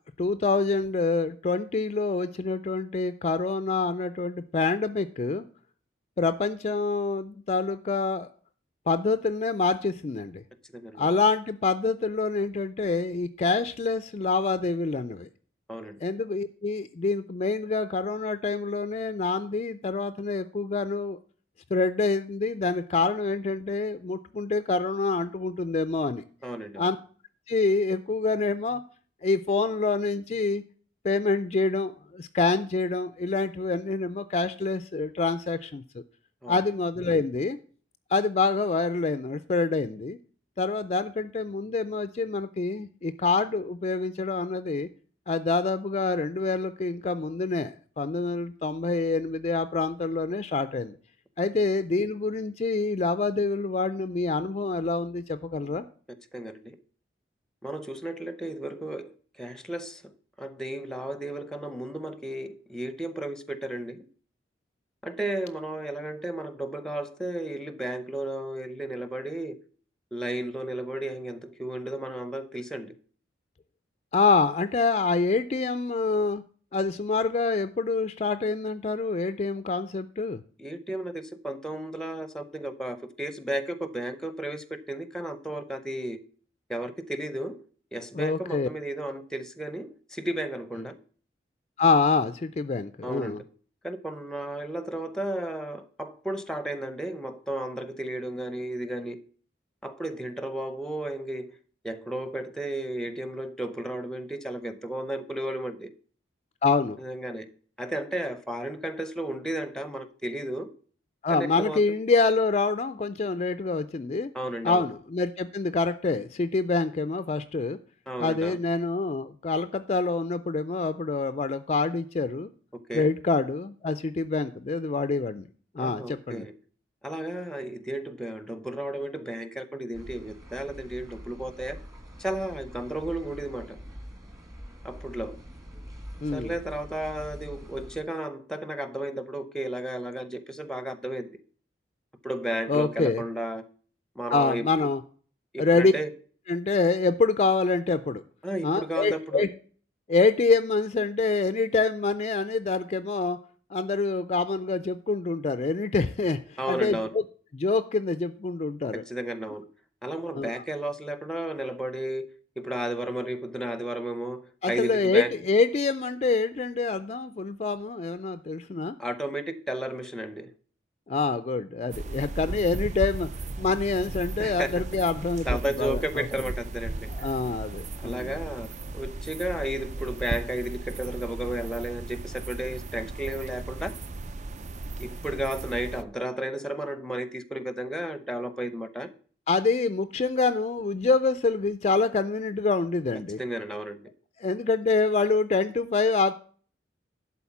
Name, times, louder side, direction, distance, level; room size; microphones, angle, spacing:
voice 1, 0.2-5.5 6.2-8.3 8.9-10.4 11.0-15.3 16.0-21.2 21.7-26.2 26.8-27.0 27.5-28.8 29.2-30.6 31.0-35.8 36.5-37.6 38.1-40.2 40.6-44.9 45.3-51.0 51.4-55.8 74.1-76.4 76.7-80.4 88.1-88.7 91.8-93.4 106.6-107.0 111.2-114.3 114.6-117.8 118.2-122.5 122.9-125.5 125.7-126.5 136.2-136.5 142.7-143.2 144.3-145.0 145.6-145.9 146.5-148.2 148.6-149.5 150.1-153.4 153.7-157.2 157.5-159.0 160.3-160.6 164.6-169.0 171.1-173.3 173.6-176.3 177.1-178.4 189.5-193.4 194.4-196.3, left 4 dB, 35° left, 0.3 m, -26 dB
voice 2, 10.7-11.1 15.7-16.0 26.4-26.9 36.4-36.6 56.3-56.8 57.6-59.1 59.4-60.0 60.4-64.0 65.0-69.6 70.1-72.9 80.6-86.2 86.7-87.6 87.9-91.0 93.0-93.4 93.8-99.2 99.8-101.6 101.8-105.9 107.0-107.5 107.8-110.7 111.3-111.8 114.3-114.8 118.1-118.6 122.9-123.1 125.8-126.5 127.0-131.8 132.2-133.8 134.8-135.4 136.3-141.3 142.2-143.6 144.2-144.6 145.5-146.1 148.4-149.5 156.6-157.1 159.1-159.6 160.0-162.3 162.6-165.3 169.0-170.5 172.4-172.5 174.4-174.7 175.5-177.3 178.0-183.9 185.0-189.1 193.3-194.1, right 1 dB, 5° left, 0.7 m, -33 dB
sound 1, 129.9-138.0, equal, 20° right, 1.6 m, -44 dB
At the River, 171.9-186.0, right 2 dB, 40° right, 0.4 m, -36 dB
11.5 x 4.2 x 7.1 m
head